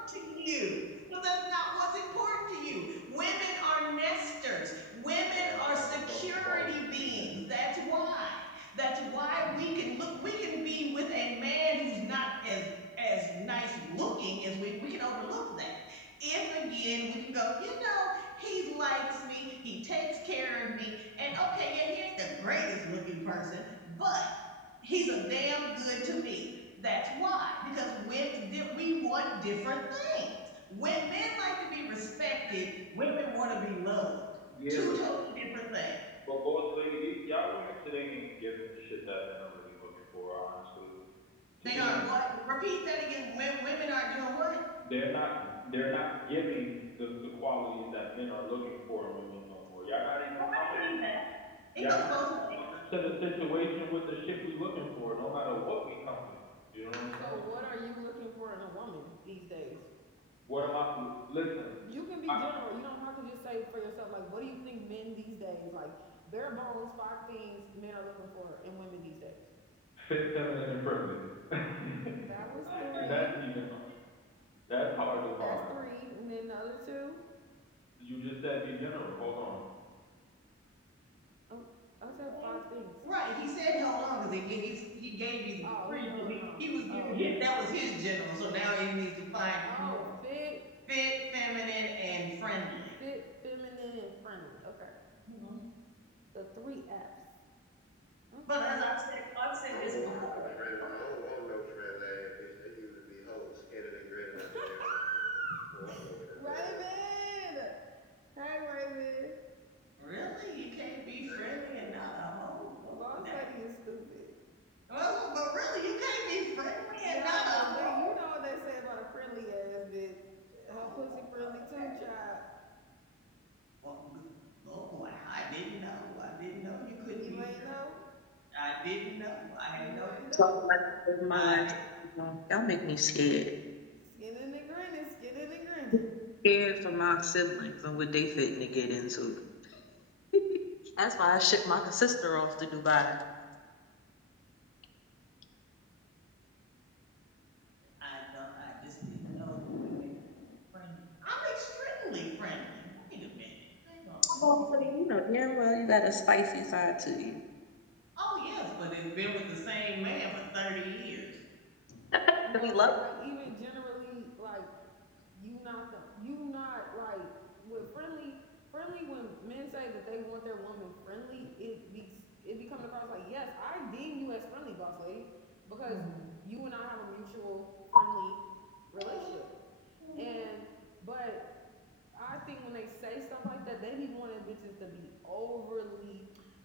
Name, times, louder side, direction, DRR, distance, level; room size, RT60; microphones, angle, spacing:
voice 1, 0.1-24.4 24.8-26.5 26.8-30.4 30.7-34.3 34.7-36.0 41.6-44.7 50.4-51.2 51.7-52.6 56.9-57.2 72.6-73.1 82.3-82.6 83.0-90.1 90.9-93.0 95.3-95.6 98.4-100.5 100.8-100.9 110.0-113.4 114.9-118.2 120.7-121.5 121.8-121.9 123.8-124.2 124.6-127.6 128.5-130.1 131.3-131.8 148.0-150.1 150.7-154.5 158.2-161.4 175.9-176.2 179.0-179.4 180.0-180.4, right 1 dB, 55° right, -2 dB, 1.7 m, -35 dB
voice 2, 5.3-6.7 7.0-7.4 34.5-35.0 36.3-40.9 41.6-41.9 44.9-50.8 51.8-52.2 52.9-56.4 56.7-57.4 60.5-61.7 62.3-62.4 70.0-71.2 71.5-72.3 72.7-73.8 74.7-75.7 78.0-79.6, left 1 dB, 35° left, -4 dB, 1.9 m, -36 dB
voice 3, 57.2-59.8 61.9-65.9 66.3-69.4 72.2-73.4 75.3-77.2 81.5-81.6 82.0-82.9 85.6-86.6 86.9-87.4 89.6-90.6 93.0-95.0 96.3-97.1 98.3-98.9 104.3-106.1 106.4-107.7 108.4-109.3 112.9-114.3 117.0-120.2 120.5-122.5 127.0-128.0 129.7-130.7 134.1-136.0 162.5-164.7 165.3-167.3 167.6-168.4 168.7-172.1 172.4-175.2 175.7-176.0 176.4-177.7 177.9-178.3 178.9-179.5 180.2-180.7 181.0-181.4 182.1-186.5, right 1 dB, 40° right, 3 dB, 0.7 m, -42 dB
voice 4, 99.7-104.8 105.7-106.8 111.3-111.9, equal, 50° left, 0 dB, 1.2 m, -43 dB
voice 5, 130.4-130.8 131.1-131.6 132.2-133.5 136.4-139.4 140.3-140.6 141.0-143.2 149.5-150.3 154.3-157.4 162.1-162.9 177.9-178.0, left 4 dB, 90° left, 9 dB, 0.5 m, -28 dB
12.5 x 4.2 x 4.2 m, 1.5 s
head